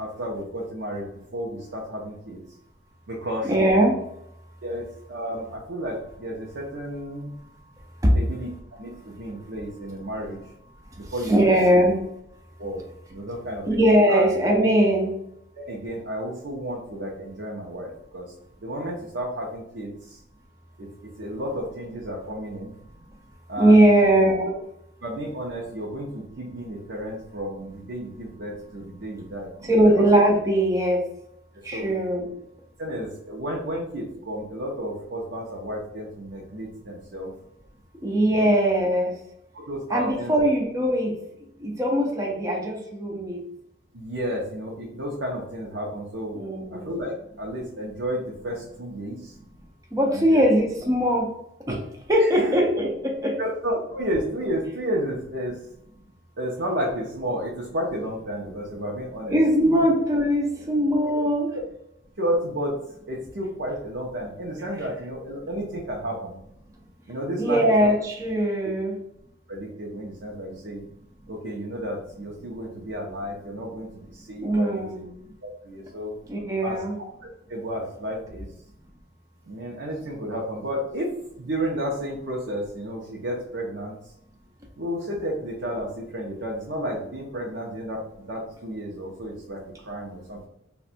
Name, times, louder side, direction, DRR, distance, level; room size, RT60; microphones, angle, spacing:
voice 1, 0.0-2.4 3.1-3.5 4.6-7.3 8.1-8.5 8.8-10.4 11.0-11.8 12.6-12.8 13.1-13.8 14.1-14.3 15.6-18.3 18.6-20.2 20.8-20.9 21.2-22.7 23.5-24.1 25.0-29.7 31.7-31.9 32.8-37.3 38.3-38.5 39.5-40.3 43.9-46.4 46.7-49.3 50.1-50.5 52.2-52.5 53.4-55.6 56.4-59.4 59.7-59.8 62.2-62.7 63.1-66.4 67.1-67.9 68.6-68.7 69.5-70.8 71.3-74.8 75.4-76.1 76.6-76.8 77.5-78.5 79.5-81.1 81.4-83.9 84.8-90.5, equal, 60° right, -3 dB, 0.6 m, -32 dB
voice 2, 3.5-4.0 8.0-8.1 11.0-12.0 13.6-15.2 23.6-24.6 29.6-31.1 31.6-32.3 38.0-39.2 39.9-41.2 41.6-43.5 46.3-46.9 49.4-49.5 49.9-51.3 51.7-52.9 53.2-53.4 59.3-61.6 67.4-69.0 74.4-75.1 76.3-77.0, right 1 dB, 15° right, -1 dB, 0.5 m, -21 dB
4.1 x 2.2 x 2.5 m, 0.77 s
head